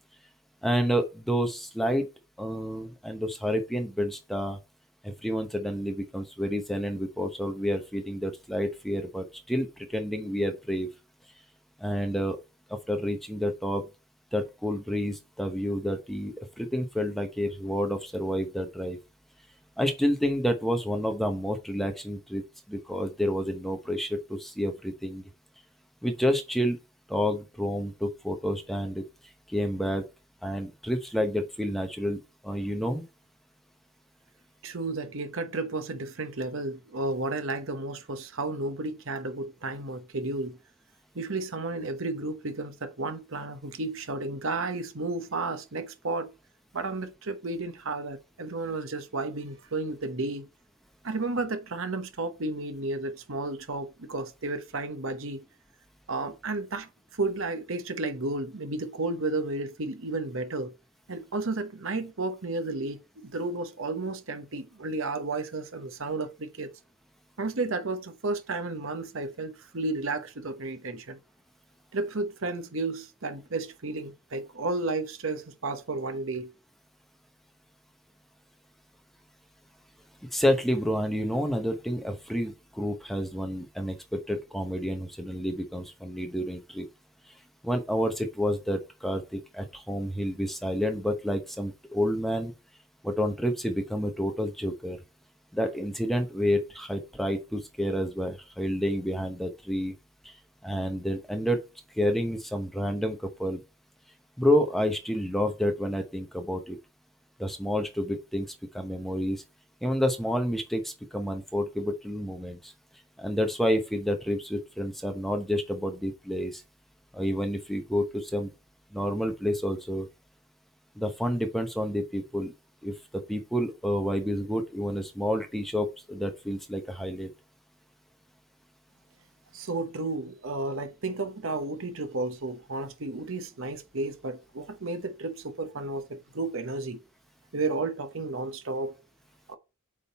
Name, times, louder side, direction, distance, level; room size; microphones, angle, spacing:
voice 1, 0.6-2.1 2.4-4.6 5.0-10.9 11.8-12.4 12.7-13.9 14.3-19.0 19.8-25.3 26.0-26.8 27.1-29.0 29.5-30.1 30.4-33.1 80.2-86.9 87.6-92.5 93.0-95.0 95.5-99.9 100.2-100.3 100.6-101.6 101.9-103.6 104.4-106.8 107.4-108.5 108.7-109.4 109.8-112.7 113.2-116.6 117.1-118.5 118.9-120.1 121.0-122.5 122.8-127.3, equal, ahead, 0.9 m, -29 dB
voice 2, 34.6-40.6 41.1-46.3 46.7-50.5 51.0-55.4 56.1-60.7 61.1-66.7 67.4-71.2 71.9-76.5 129.5-137.0 137.5-138.9 139.5-139.6, right 3 dB, 65° right, 1.0 m, -32 dB
8.4 x 3.8 x 4.1 m
head